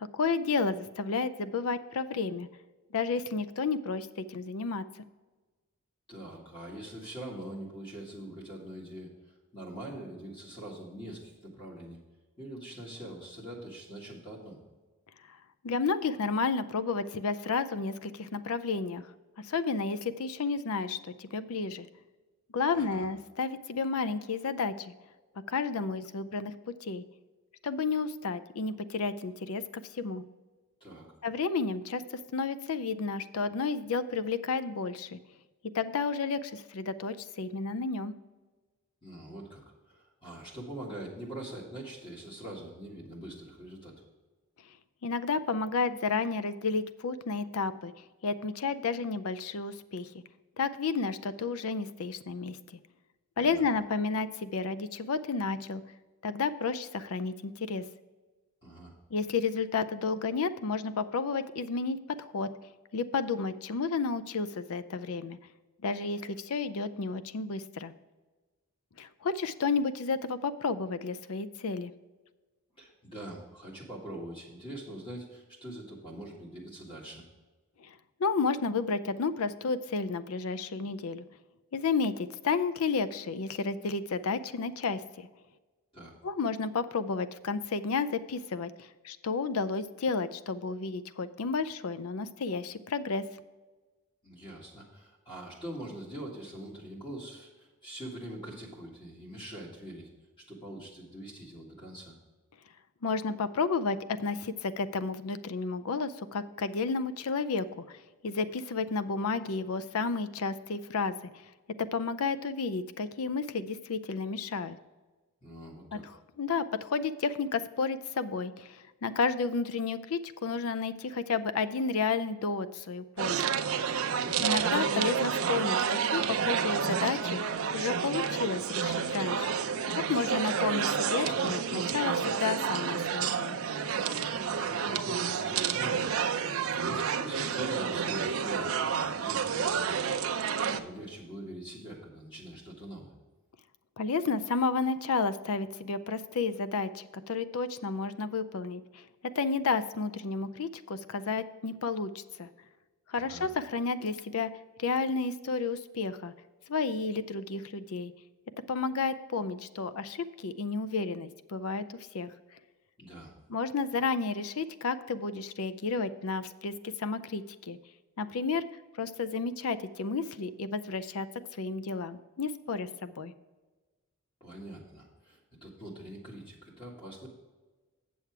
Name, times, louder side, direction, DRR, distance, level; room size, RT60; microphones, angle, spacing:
voice 1, 0.1-2.5 2.9-5.0 15.3-15.4 15.6-19.1 19.4-21.9 22.5-24.9 25.5-26.5 26.8-27.0 27.6-30.2 31.2-35.2 35.7-38.1 45.0-47.9 48.2-50.1 50.6-52.8 53.4-55.8 56.2-57.8 59.1-62.5 62.9-65.4 65.8-67.9 69.0-71.9 77.8-81.2 81.7-85.3 86.2-93.2 103.0-111.5 111.8-114.8 115.9-123.5 124.4-129.6 129.9-133.6 144.0-152.5 153.1-154.5 154.8-156.3 156.7-158.1 158.7-162.3 163.5-167.8 168.2-168.6 169.0-171.3 171.5-173.3, left 4 dB, 85° left, 14 dB, 0.5 m, -32 dB
voice 2, 6.1-9.1 9.5-12.0 12.4-14.6 22.7-23.1 30.8-31.1 39.0-44.0 53.4-53.7 58.6-59.0 72.8-77.3 85.9-86.2 94.2-100.1 100.4-102.1 115.4-116.1 124.2-124.6 134.3-140.2 140.7-143.1 153.1-153.5 163.0-163.3 174.4-177.3, right 1 dB, 25° left, -3 dB, 1.9 m, -44 dB
sound 1, 123.2-140.8, right 7 dB, 70° right, 0.6 m, -30 dB
8.3 x 7.0 x 4.7 m, 1.2 s
head